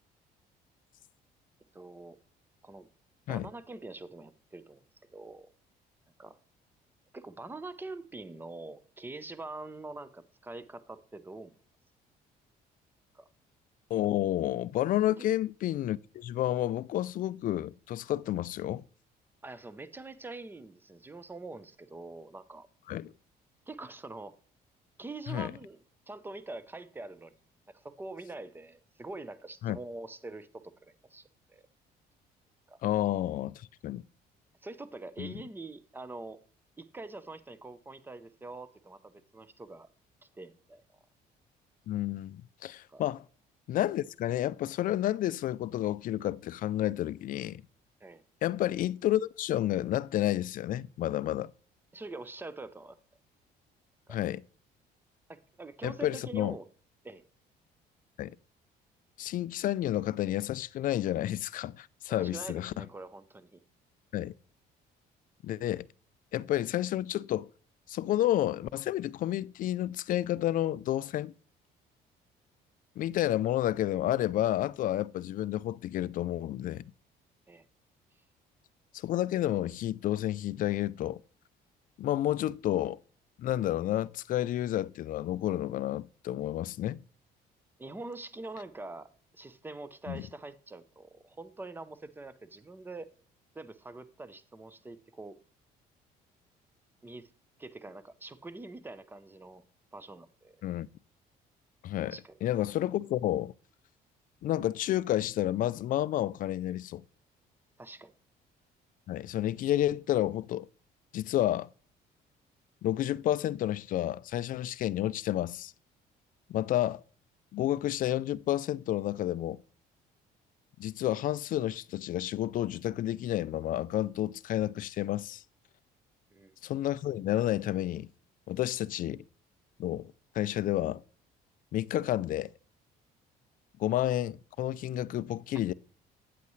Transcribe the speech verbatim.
えっと、このバナはい。ナ検品の仕事もやってると思うんですけど、なんか、結構バナナ検品の掲示板のなんか使い方ってどう思いますか？おー、バナナ検品の掲示板は僕はすごく助かってますよ。あ、いや、そう、めちゃめちゃいいんですね。自分もそう思うんですけど、なんか、はい。結構その、掲示板はい。ちゃんと見たら書いてあるのに、なんかそこを見ないで、すごいなんか質はい。問をしてる人とかがいらっしゃって、なんかああ、確かに。そういう人とか永遠うん。に、あの、一回じゃあその人にこうこうみたいですよって言うとまた別の人が来てみたいな。うん。なんか、まあ、なんですかね。やっぱそれはなんでそういうことが起きるかって考えたときに、ええ。やっぱりイントロダクションがなってないですよね。まだまだ。正直おっしゃるとおりだと思いますね。なんか、はい。あなんか強制やっぱりその、的にもう、ええ、はい、新規参入の方に優しくないじゃないですか。サー優しくないビスが。ですね、これ本当に。はい。で、やっぱり最初のちょっと、そこの、まあ、せめてコミュニティの使い方の動線みたいなものだけでもあれば、あとはやっぱ自分で掘っていけると思うので、ええ、そこだけでも引い動線引いてあげると、まあもうちょっと、なんだろうな、使えるユーザーっていうのは残るのかなって思いますね。日本式のなんかシステムを期待して入っちゃうと、本当に何も説明なくて自分で全部探ったり質問していってこう見つけてからなんか職人みたいな感じの場所なんで、うん。はい。確かに。なんかそれこそ、なんか仲介したら、まず、まあまあお金になりそ確かに。う。はい。そのいきなりやったら、ほんと、実はろくじゅっパーセントの人は最初の試験に落ちてます。また、合格したよんじゅっパーセントの中でも、実は半数の人たちが仕事を受託できないままアカウントを使えなくしています。うん。そんな風にならないために、私たちの会社ではみっかかんでごまん円、この金額ぽっきりで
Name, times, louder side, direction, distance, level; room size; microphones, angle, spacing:
voice 1, 1.7-2.2 2.6-2.9 3.3-4.8 5.1-5.5 6.2-6.4 7.1-11.5 13.1-13.3 19.4-22.7 23.7-24.3 25.0-25.8 26.1-27.4 27.7-31.7 32.7-32.8 34.6-36.4 36.8-39.9 40.4-40.8 42.9-43.0 48.0-48.2 51.9-53.0 54.1-54.2 55.3-56.7 57.0-57.2 62.1-63.6 77.5-77.7 87.8-89.1 89.3-93.1 93.5-95.4 97.0-97.3 97.6-99.6 99.9-100.6 102.1-102.4 107.8-108.1 126.3-126.6, right 2 dB, 10° right, 0.7 m, -44 dB
voice 2, 13.9-18.8 22.9-23.1 25.3-25.5 29.6-29.8 32.8-34.0 35.2-35.3 41.9-43.2 43.7-47.6 48.4-51.5 54.1-54.4 55.8-56.6 58.2-58.4 59.2-62.9 64.1-64.3 65.4-65.9 66.3-67.5 67.9-71.3 73.0-76.8 78.9-81.2 82.0-83.0 83.4-87.0 90.1-90.2 100.6-100.9 101.8-103.5 104.4-107.0 109.1-110.7 111.1-111.7 112.8-115.7 116.5-117.0 117.5-119.6 120.8-125.4 126.6-128.1 128.5-129.2 129.8-131.0 131.7-132.5 133.8-135.7, left 13 dB, 55° left, 0.4 m, -30 dB
9.3 x 8.2 x 3.1 m
cardioid pair, 110°, 17 cm